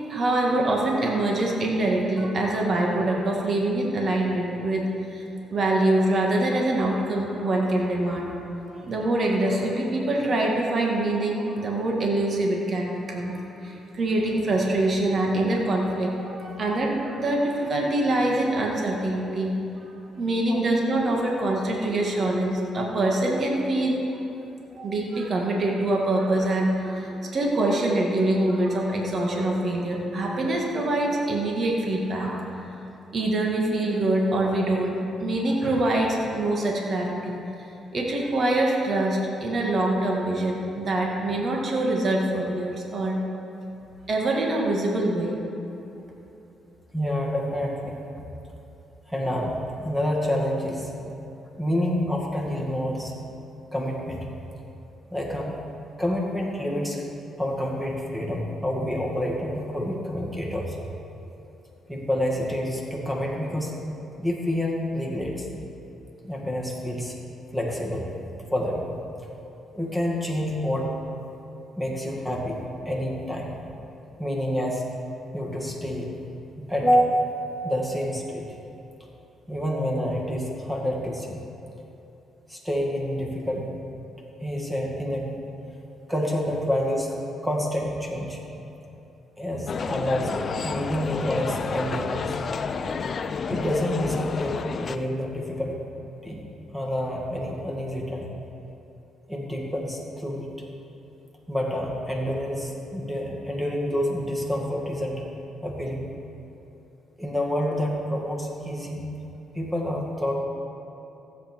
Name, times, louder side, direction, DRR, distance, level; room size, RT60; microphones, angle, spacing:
voice 1, 0.0-5.2 5.5-8.4 8.6-19.5 20.1-24.2 24.7-32.5 33.1-37.4 37.9-43.2 44.1-45.4, right 1 dB, 50° right, -1 dB, 1.9 m, -24 dB
voice 2, 46.9-48.0 49.1-50.9 51.6-53.1 53.7-54.3 55.1-55.6 56.0-57.0 57.4-60.8 61.9-63.8 64.2-65.5 66.2-67.2 67.5-68.1 68.5-68.9 69.7-70.9 71.8-73.6 74.2-74.8 75.3-76.1 76.6-78.5 79.5-81.4 82.5-83.7 84.4-85.3 86.1-87.2 87.4-88.4 89.4-92.4 93.5-95.8 96.2-96.4 96.7-98.3 99.3-100.5 101.5-105.2 105.6-106.1 107.2-109.1 109.5-110.4, equal, 10° right, -2 dB, 2.1 m, -28 dB
sound 1, 89.7-95.0, left 5 dB, 45° left, 0.5 m, -30 dB
15.5 x 8.3 x 4.6 m, 3.0 s
cardioid pair, 85°, 0 cm